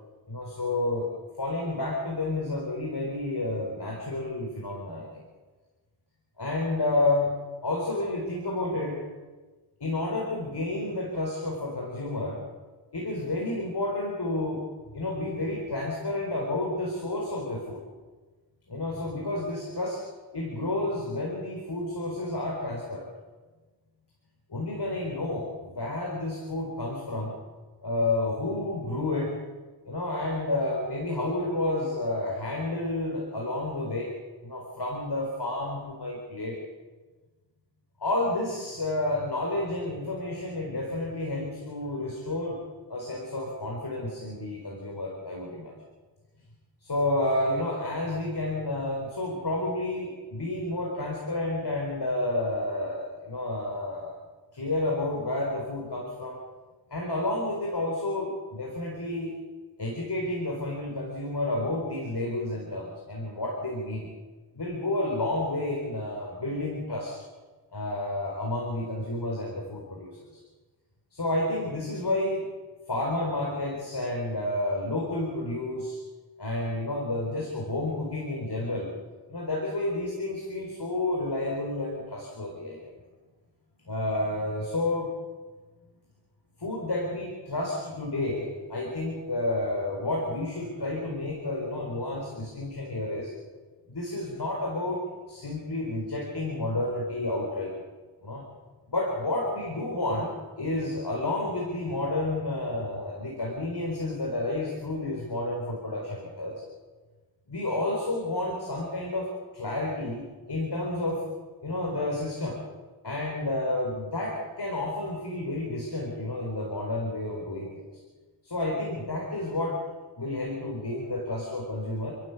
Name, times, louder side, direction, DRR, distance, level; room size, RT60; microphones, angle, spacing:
voice 1, 0.3-1.1 1.4-5.1 6.4-7.4 7.6-9.0 9.8-12.4 12.9-14.7 14.9-17.8 18.7-20.0 20.3-23.1 24.5-27.3 27.8-29.4 29.9-34.1 34.4-36.6 38.0-42.6 42.9-45.7 46.8-54.2 54.5-56.4 56.9-59.3 59.8-64.1 64.5-67.2 67.7-70.4 71.1-72.5 72.9-76.0 76.4-78.9 79.3-82.8 83.9-85.1 86.6-93.3 93.9-97.7 98.2-98.4 98.9-100.3 100.6-106.6 107.5-111.2 111.6-112.6 113.0-117.9 118.4-119.8 120.2-122.1, left 2 dB, 70° left, -1 dB, 4.4 m, -30 dB
28.0 x 12.0 x 8.2 m, 1.3 s
wide cardioid pair, 45°, 40 cm